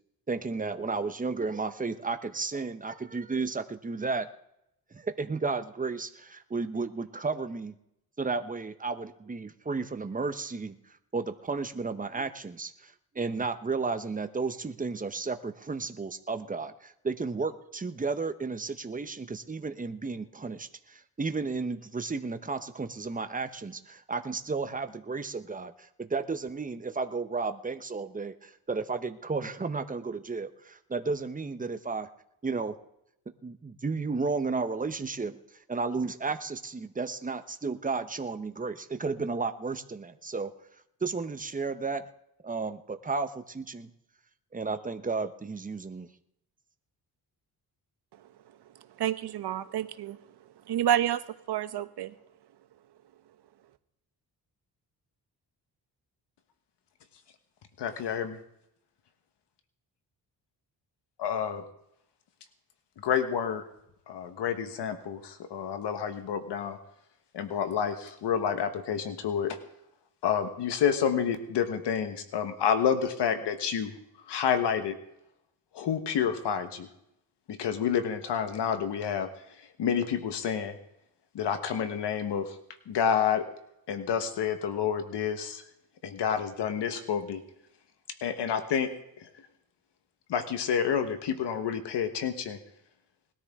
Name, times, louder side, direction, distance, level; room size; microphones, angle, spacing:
voice 1, 0.3-4.3 4.9-7.8 8.2-10.8 11.1-32.1 32.4-32.8 33.4-40.5 41.0-42.0 42.4-43.9 44.5-46.1, right 4 dB, 20° right, 0.9 m, -33 dB
voice 2, 49.0-50.2 50.7-52.1, right 11 dB, 70° right, 1.0 m, -29 dB
voice 3, 57.8-58.4 61.2-61.6 63.0-63.6 64.1-66.8 67.3-69.6 70.2-73.9 74.3-74.9 75.7-76.9 77.5-79.3 79.8-80.8 81.3-82.5 82.9-83.4 83.9-85.6 86.0-87.4 88.2-88.9 90.3-92.6, left 7 dB, 80° left, 1.4 m, -29 dB
20.0 x 13.0 x 3.7 m
cardioid pair, 80°, 41 cm